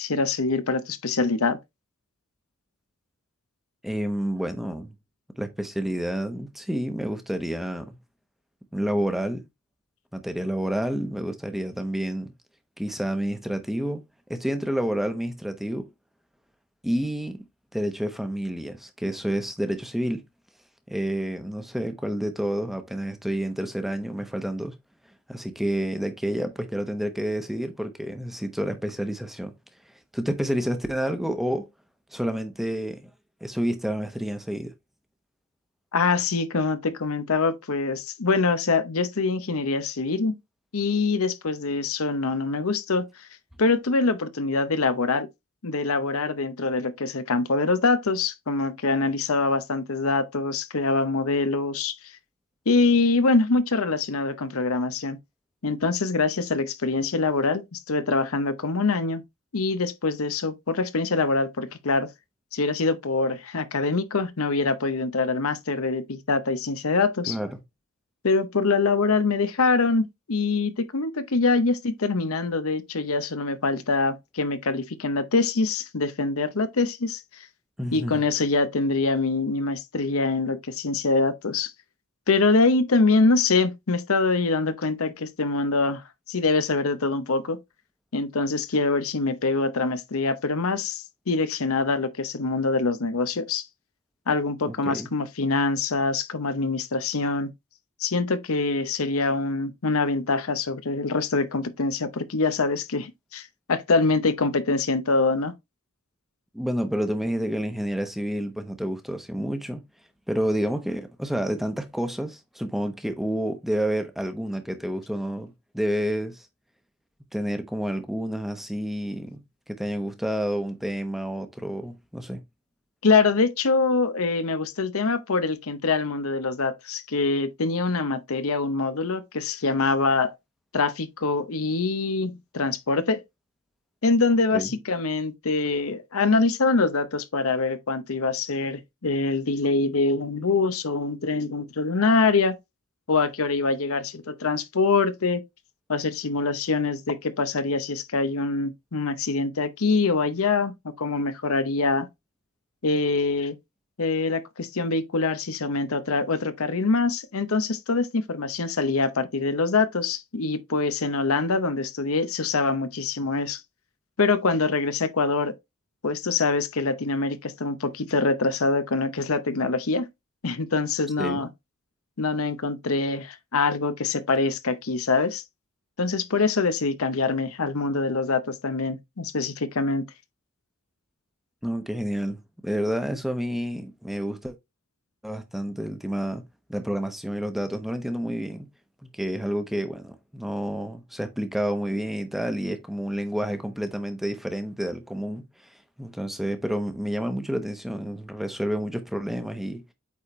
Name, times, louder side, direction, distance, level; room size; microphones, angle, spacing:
voice 1, 0.0-1.6 35.9-40.4 40.7-43.1 43.6-45.3 45.6-51.9 52.7-55.2 55.6-59.2 59.5-62.1 62.5-67.4 68.2-77.2 77.9-81.7 82.3-86.0 86.3-87.6 88.1-93.6 94.3-97.5 98.0-105.5 123.0-130.3 130.7-133.2 134.0-142.5 143.1-145.4 145.9-152.1 152.8-153.6 154.0-163.6 164.2-165.5 166.0-170.1 170.4-171.5 172.2-175.4 176.0-180.0, left 3 dB, 80° left, 0.8 m, -24 dB
voice 2, 3.8-4.9 5.4-8.0 8.7-9.4 10.1-12.3 12.8-14.0 14.3-15.9 16.8-17.4 17.7-20.2 20.9-24.7 25.3-29.5 30.1-31.7 32.1-33.1 33.4-34.7 67.3-67.6 77.8-78.2 94.7-95.1 106.5-109.8 110.3-116.5 117.3-122.4 134.5-134.7 171.2-171.4 181.6-184.6 185.2-186.4 186.7-188.7 189.1-195.4 196.0-199.8, equal, ahead, 0.9 m, -29 dB
8.4 x 4.2 x 3.1 m
head